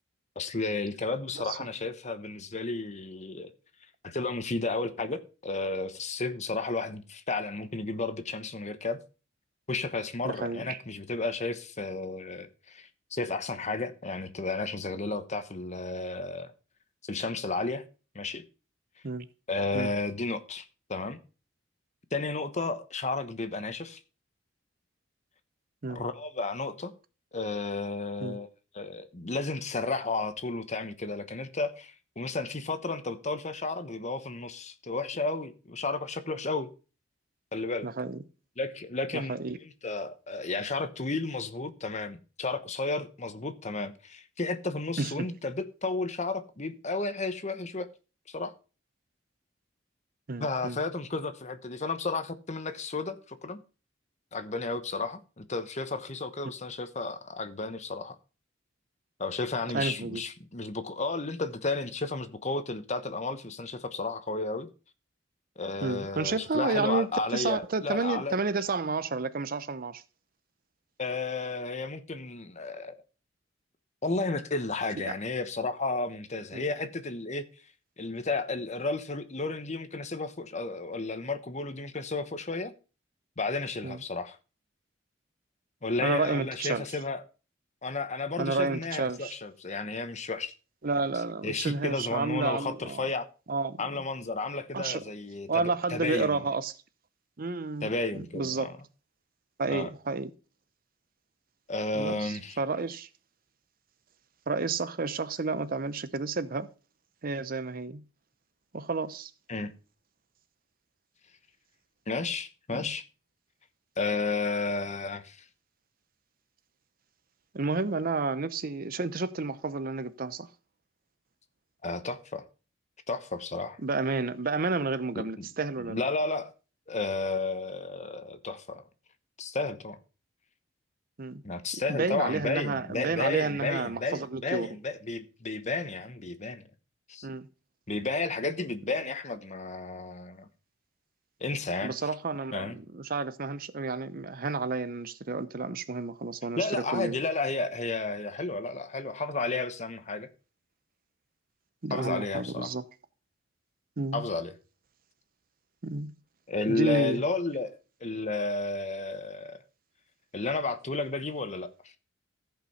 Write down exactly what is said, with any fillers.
اصل الكبات بصراحه بس انا شايفها بالنسبه لي هتبقى مفيده. اول حاجه آه، في الصيف بصراحه الواحد فعلا ممكن يجيب ضربه شمس من غير كاب، وشك ده هيسمر، حقيقي. عينك مش بتبقى شايف آه، شايف احسن حاجه، يعني بتبقى عينك مزغلله وبتاع في ال- في الشمس العاليه، ماشي. مم. مم. آه، دي نقطه. تمام. تاني نقطه، شعرك بيبقى ناشف. مم. رابع نقطة، مم. آه آه لازم تسرحه على طول وتعمل كده. لكن انت ومثلا في فترة انت بتطول فيها شعرك بيبقى هو في النص، تبقى وحشة قوي وشعرك شكله وحش قوي، خلي ده بالك. حقيقي. لكن ده لكن حقيقي. انت آه، يعني شعرك طويل مظبوط تمام، شعرك قصير مظبوط تمام، في حتة في النص وانت بتطول شعرك بيبقى وحش وحش وحش بصراحة. ف- مم. فهي مم. تنقذك في الحتة دي. فانا بصراحة خدت منك السودة، شكرا. عجباني قوي بصراحة. انت شايفها رخيصة وكده بس انا شايفها عجباني بصراحة. لو شايفها يعني مش أنهي دي؟ مش مش بقو... اه اللي انت اديتهاني انت شايفها مش بقوة اللي بتاعت الامالفي، بس انا شايفها بصراحة قوية قوي. مم. أنا آه شكلها شايفها حلو يعني ع- تسعة عليا، لا تمانية تمانية علي. تسعة من عشرة، لكن مش عشرة من عشرة. آه هي ممكن آه والله ما تقل حاجة، في. يعني هي بصراحة ممتازة. هي مم. حتة الايه البتاع ال- الرالف لورين دي ممكن اسيبها فوق ش- ولا الماركو بولو دي ممكن اسيبها فوق شوية بعدين اشيلها مم. بصراحة. ولا أنا رأيي هي ما ولا شايف تتشالش. اسيبها. انا انا برضو أنا رأيي شايف ما ان هي مش تتشالش. وحشة، بس يعني هي مش وحشة. لا لا لا، ما هي شيك كده تشيلهاش. عاملة صغنونة وخط عاملة رفيع، عاملة آه منظر، عاملة كده عشرة، زي ولا تب... حد تباين. بيقراها أصلا. مم. تباين كده اه. بالظبط. حقيقي اه. حقيقي. آم، بس فرأيي رأيي الصح الشخصي، لا ما تعملش كده، سيبها هي زي ما هي وخلاص. مم. ماشي ماشي. آه... المهم أنا نفسي ش... أنت شفت المحفظة اللي أنا جبتها صح؟ آه تحفة، تحفة بصراحة. بأمانة بأمانة من غير مجاملة، تستاهل ولا لا لا؟ لا لا، آه... تحفة، تستاهل طبعا. مم. ما تستاهل باين طبعا، عليها باين إنها با- باين عليها باين إنها باين محفظة باين بمية باين يورو. با- بي- بيبان يا عم، بيبان يعني. مم. بيبان الحاجات دي بتبان يا احمد، ما انسى يعني. بصراحة أنا ما فاهم. مش عارف، ما هنش يعني هان عليا إن نشتريها، قلت لا مش مهم خلاص، وأنا لا لا أشتري كل عادي، يوم. لا لا هي هي هي حلوه، لا لا حلوه، حافظ عليها بس اهم حاجه. ده حافظ أهم عليها حاجة بصراحه. بالظبط. حافظ مم. عليها. مم. دي ال- اللي هو النية. ال- ال- اللي انا بعته لك ده اجيبه ولا لا؟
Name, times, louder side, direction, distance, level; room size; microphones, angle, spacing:
voice 1, 0.4-3.5 4.0-9.0 9.7-16.5 17.1-17.8 18.1-18.4 19.5-21.2 22.1-24.0 25.9-26.9 27.3-28.5 28.7-36.7 37.5-37.9 38.6-39.3 39.6-47.9 48.3-48.5 50.4-53.6 54.3-58.1 59.2-64.7 65.6-68.4 71.0-73.0 74.0-77.4 78.0-82.7 83.4-84.4 85.8-87.2 87.8-90.5 91.4-93.3 93.8-96.4 97.8-98.7 99.7-99.9 101.7-102.6 109.5-109.7 112.1-113.0 114.0-115.4 121.8-122.4 123.1-123.8 125.1-125.5 125.9-126.5 126.9-128.8 129.4-130.0 131.4-136.7 137.1-137.3 137.9-140.5 141.4-141.9 142.5-142.8 146.6-150.3 151.9-152.7 154.1-154.5 156.5-157.7 158.0-159.6 160.3-161.7, left 3 dB, 40° left, 1.0 m, -32 dB
voice 2, 10.2-10.8 19.0-19.3 19.7-19.9 25.8-26.0 28.2-28.4 37.8-38.2 39.1-39.6 45.0-45.3 50.3-50.8 59.7-60.2 65.8-70.0 75.0-75.2 76.5-76.6 83.8-84.0 86.0-86.8 88.4-89.3 90.8-93.1 93.5-93.8 94.7-95.0 95.5-96.7 97.4-98.7 99.6-100.3 101.9-103.1 104.5-106.7 107.2-108.0 108.7-109.3 112.7-112.9 117.5-120.5 123.8-126.0 131.2-131.4 131.9-134.7 137.2-137.5 141.8-147.2 151.8-152.8 154.0-154.3 155.8-156.1 156.7-157.2, right 3 dB, 50° right, 0.8 m, -31 dB
14.5 x 5.5 x 5.7 m
head